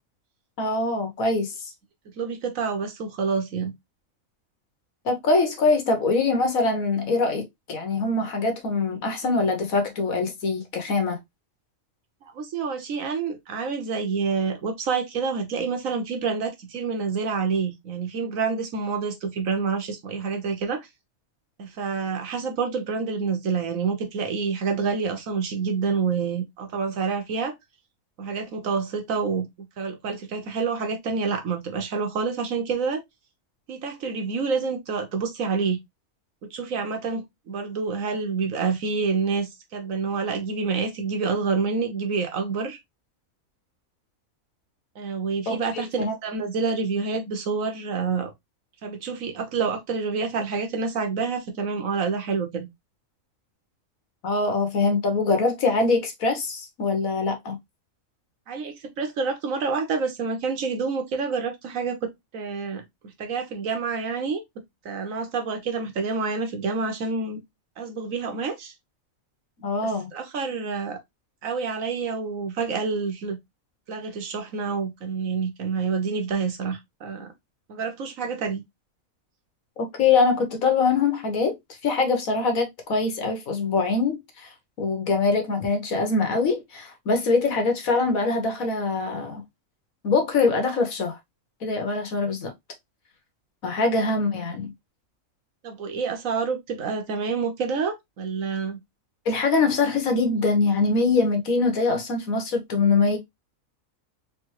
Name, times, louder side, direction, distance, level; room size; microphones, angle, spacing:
voice 1, 0.6-1.7 5.1-11.2 45.5-46.2 54.2-57.6 69.6-70.1 79.8-81.6 81.8-89.4 90.0-91.2 91.6-92.5 93.6-94.7 99.3-103.2, left 3 dB, 85° left, 1.6 m, -23 dB
voice 2, 2.2-3.7 12.3-20.8 21.6-27.5 28.2-29.5 29.8-33.0 33.7-35.8 36.4-42.8 45.0-48.3 48.8-52.7 58.5-62.8 63.2-64.4 64.8-67.4 67.8-68.7 69.8-71.0 71.4-73.4 73.9-77.3 77.7-78.6 95.6-98.8, right 5 dB, 75° right, 1.4 m, -28 dB
3.8 x 3.5 x 2.9 m
omnidirectional pair, 1.4 m